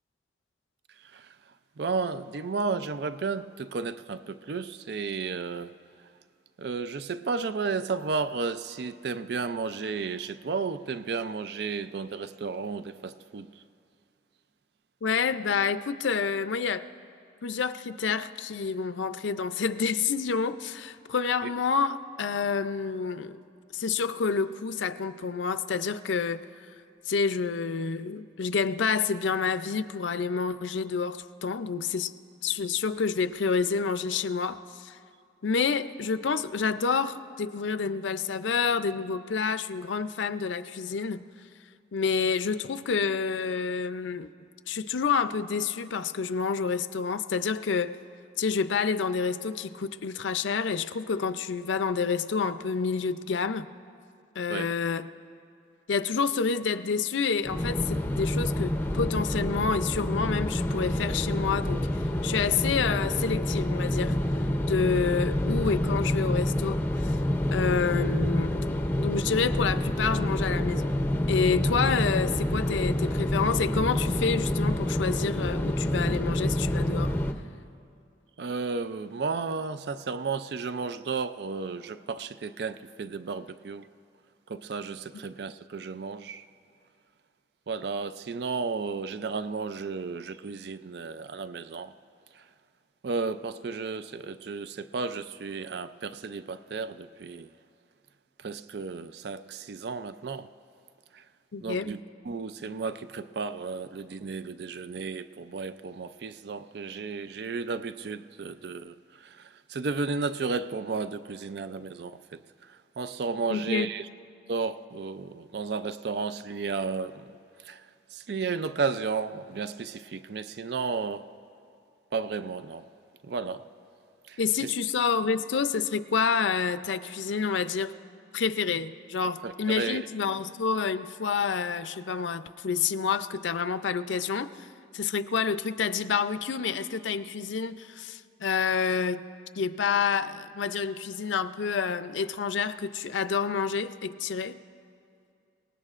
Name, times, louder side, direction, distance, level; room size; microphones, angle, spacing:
voice 1, 1.8-5.7 6.6-13.6 21.4-21.5 54.5-54.7 78.4-83.9 84.5-86.4 87.7-91.9 92.4-92.5 93.0-97.5 98.4-100.5 101.1-101.2 101.6-114.1 114.5-117.3 117.6-117.9 118.1-121.3 122.1-122.9 123.2-123.7 124.3-124.7 129.4-130.1, right 4 dB, 60° right, 0.4 m, -33 dB
voice 2, 15.0-16.9 17.4-23.4 23.7-26.4 27.1-32.1 32.4-35.0 35.4-41.2 41.9-44.3 44.7-48.0 48.4-53.7 54.4-55.1 55.9-61.9 62.2-64.2 64.7-67.2 67.5-71.0 71.3-77.1 101.5-101.9 113.5-113.9 124.4-127.9 128.3-134.5 134.9-139.2 139.6-144.6, left 5 dB, 85° left, 0.5 m, -28 dB
sound 1, 57.4-77.3, left 1 dB, 10° left, 0.6 m, -27 dB
29.5 x 19.0 x 2.5 m
head